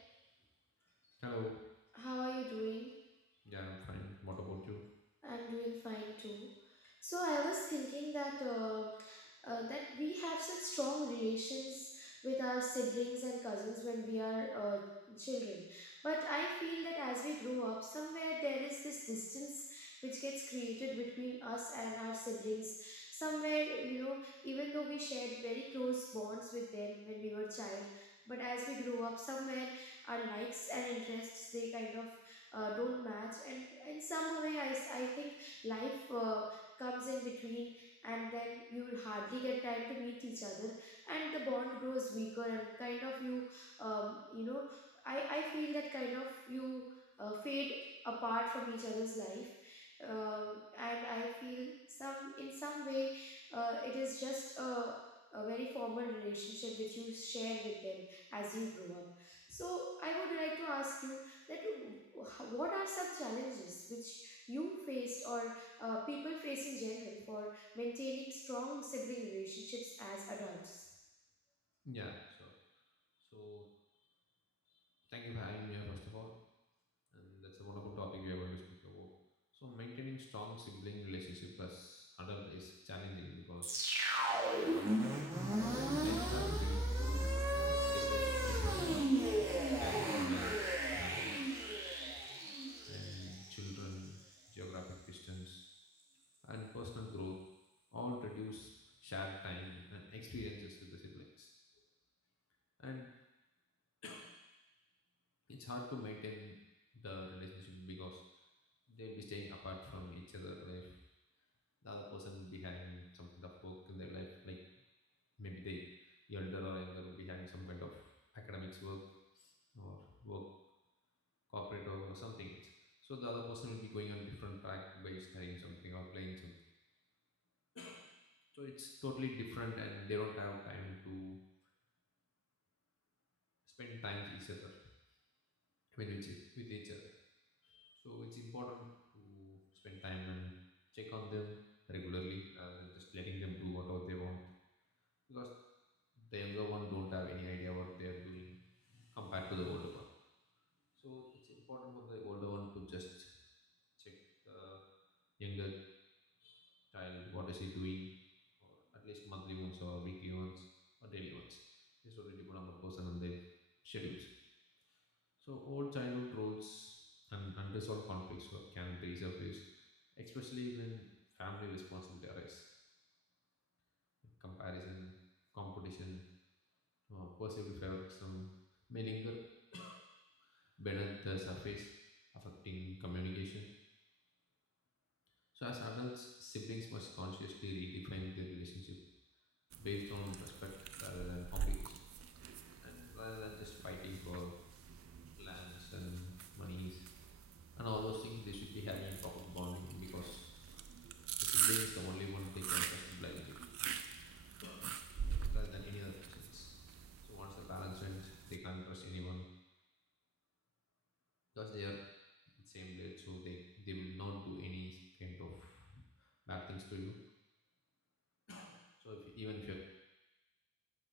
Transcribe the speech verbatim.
Hello. How are you doing? Yeah, I'm fine. What about you? I'm doing fine too. So I was thinking that uh, uh, that we have such strong relations with our siblings and cousins when we are uh, children. But I feel that as we grow up, somewhere there is this distance which gets created between us and our siblings. Somewhere, you know, even though we shared very close bonds with them when we were child, but as we grow up, somewhere our likes and interests they kind of uh, don't match, and in some way, I, I think life uh, comes in between, and then you will hardly get time to meet each other, and the bond grows weaker, and kind of you, um, you know, I, I feel that kind of you uh, fade apart from each other's life. Um and I feel some in some way uh, it is just a, a very formal relationship which you share with them as you grow up. So I would like to ask you that what are some challenges which you faced or uh, people face in general for maintaining strong sibling relationships as adults? Yeah, sure. So, thank you for having me here, first of all. And that's a wonderful topic we are going to speak about. So, maintaining strong sibling relationship as adult is challenging because many families face childhood challenges and children, geographic distance, and personal growth all reduce shared time and experiences with the siblings. And it's hard to maintain the relationship because they'll be staying apart from each other life. The other person will be having some kind of work in their life, like maybe the elder or younger will be having some kind of academics work or work corporate work or something. So the other person will be going on different track by studying something or playing something. So it's totally different and they don't have time to spend time with each other when with, each- with each other. So it's important to spend time and check on them regularly rather than just letting them do whatever they want because the younger one don't have any idea what they are doing compared to the older one. So it's important for the older one to just check the younger child what is he doing or at least monthly once or weekly once or daily once. This will really depend on the person and their schedules. So old childhood roles and unresolved conflicts were- can resurface, especially when family responsibility arise. Comparison, competition, uh, perceived favoritism may linger beneath the surface, affecting communication. So as adults, siblings must consciously redefine their relationship based on respect rather than competition, and rather than just fighting for lands and monies and all those things, they should be having proper bonding because the sibling is the only one they can trust blindly rather than any other persons. So once the balance ends, they can't trust anyone because they are the same blade, so they, they will not do any kind of bad things to you. So if, even if you're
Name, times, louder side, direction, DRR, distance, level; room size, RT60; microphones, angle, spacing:
voice 1, 1.2-1.6 3.4-4.8 71.8-72.5 73.3-73.6 75.1-76.3 77.1-79.1 79.6-83.8 84.6-84.8 85.8-87.3 87.9-89.0 89.6-91.6 92.9-94.2 94.5-95.6 96.4-97.4 97.9-98.7 99.0-101.5 102.8-103.1 104.0-104.3 105.5-106.5 106.9-108.2 108.9-111.0 111.8-114.6 115.4-115.9 116.3-118.1 118.3-119.0 119.4-120.4 121.5-122.6 123.1-126.5 127.7-128.1 128.5-131.4 133.8-134.8 135.9-137.1 137.6-140.5 140.9-141.6 141.9-144.4 145.3-145.6 146.2-148.6 148.9-150.0 151.0-153.3 154.0-154.1 154.4-154.8 155.4-155.7 156.4-156.6 156.9-158.1 158.6-160.7 161.0-161.6 162.0-163.4 163.8-164.3 165.5-166.9 167.3-169.6 170.2-171.1 171.4-172.6 174.4-175.1 175.5-176.2 177.1-178.5 178.9-179.4 179.7-180.0 180.8-181.9 182.3-183.7 185.5-189.0 189.8-192.0 192.8-194.5 195.4-197.0 197.8-200.8 201.4-203.7 204.6-204.9 205.5-206.7 207.3-209.4 211.6-212.0 212.7-216.0 216.5-217.2 218.5-219.7, left 2 dB, 85° left, 1 dB, 0.9 m, -46 dB
voice 2, 1.9-2.9 5.2-6.5 7.0-14.8 15.1-46.8 47.2-47.7 48.0-51.7 52.0-54.9 55.3-70.8, equal, 10° left, -3 dB, 1.1 m, -41 dB
sound 1, 83.6-93.8, right 1 dB, 15° right, 0.8 m, -36 dB
sound 2, 189.7-208.6, right 8 dB, 85° right, 0.4 m, -44 dB
6.2 x 5.5 x 3.6 m, 0.99 s
head